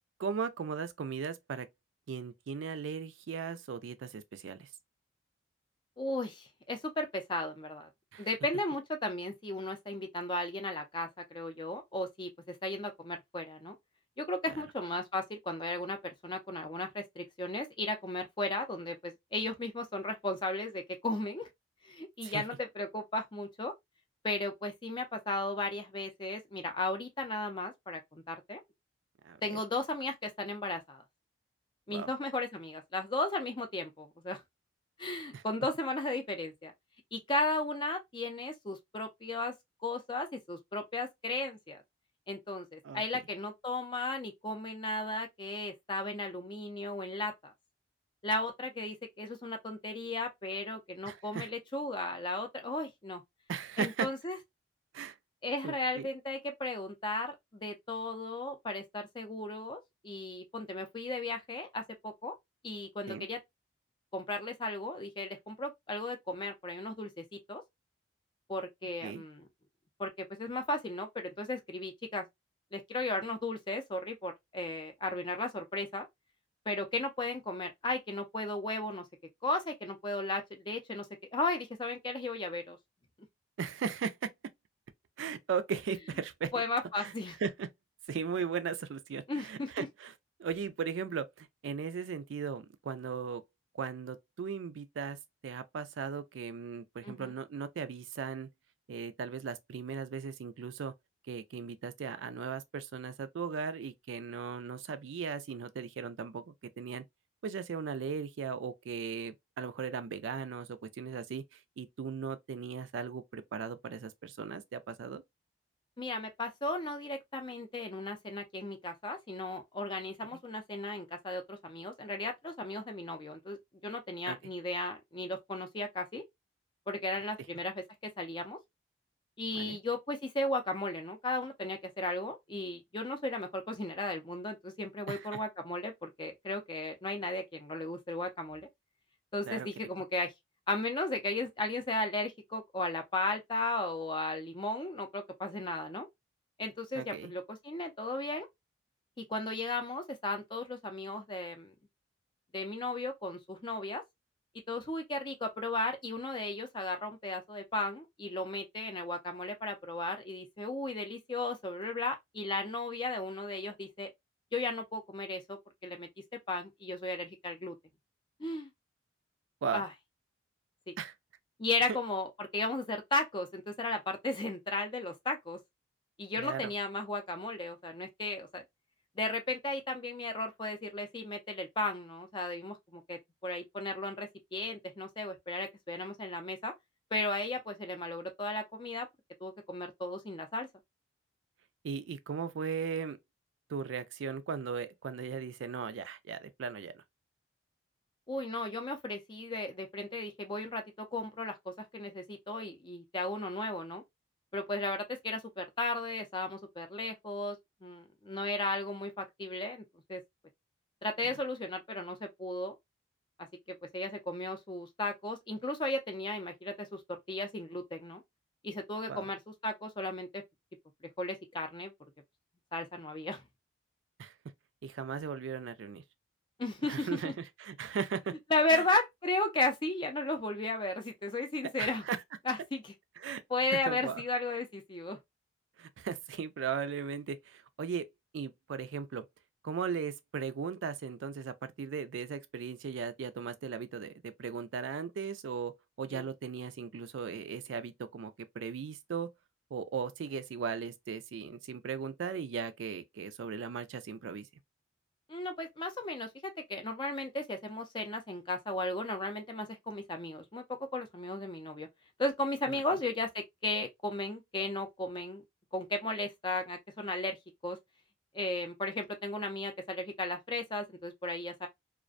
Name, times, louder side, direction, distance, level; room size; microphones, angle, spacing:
voice 1, 0.2-1.7 2.1-4.7 8.1-8.3 22.2-22.4 29.2-29.6 31.9-32.1 35.3-35.4 42.8-43.0 51.1-51.5 53.5-54.1 54.9-55.1 55.6-56.1 63.1-63.3 69.0-69.2 83.6-84.3 85.2-86.5 87.0-87.1 87.4-87.7 88.1-90.1 90.4-93.4 93.8-95.2 95.4-98.5 98.9-100.9 101.3-107.0 107.4-110.7 110.9-111.4 111.8-115.2 124.3-124.4 129.5-129.8 135.1-135.4 139.5-139.7 146.9-147.3 169.6-169.8 171.0-171.1 176.4-176.7 191.8-193.2 193.7-197.0 219.1-219.3 224.2-224.3 224.8-226.0 226.8-228.3 228.7-228.8 231.8-232.2 233.2-233.4 233.7-234.2 235.8-238.1 238.3-239.2 239.6-245.7 246.0-249.3 249.7-254.5 262.7-262.8, right 6 dB, 85° right, 0.4 m, -37 dB
voice 2, 6.0-7.9 8.2-13.8 14.2-21.5 21.8-23.7 24.2-28.6 29.4-31.0 31.9-34.4 35.0-36.7 37.1-39.5 39.8-41.8 42.3-47.5 48.2-53.2 53.8-54.4 55.4-62.3 62.6-63.4 64.1-67.6 68.5-69.5 70.0-72.3 72.7-76.1 76.7-79.0 79.4-82.8 86.5-87.4 89.3-89.9 97.0-97.3 116.0-123.6 123.8-126.2 126.9-127.8 128.2-128.6 129.4-138.7 139.3-140.3 140.7-146.1 146.6-148.5 149.2-151.7 152.5-154.0 154.7-164.1 164.5-166.1 166.5-167.7 168.4-168.7 169.7-169.9 170.9-171.0 171.6-175.6 176.2-178.6 179.2-186.7 187.1-189.1 189.4-190.7 198.3-204.0 204.5-207.6 207.8-209.8 210.1-210.2 211.0-212.8 213.7-218.2 218.6-220.4 221.2-221.9 222.7-223.4 226.6-227.3 228.5-232.0 232.5-232.9 233.5-235.2 246.1-246.3 255.3-260.6 260.9-261.9 262.2-265.4 265.7-267.4 267.6-267.8 268.3-271.7, left 2 dB, 25° left, 0.4 m, -35 dB
2.4 x 2.1 x 2.4 m
head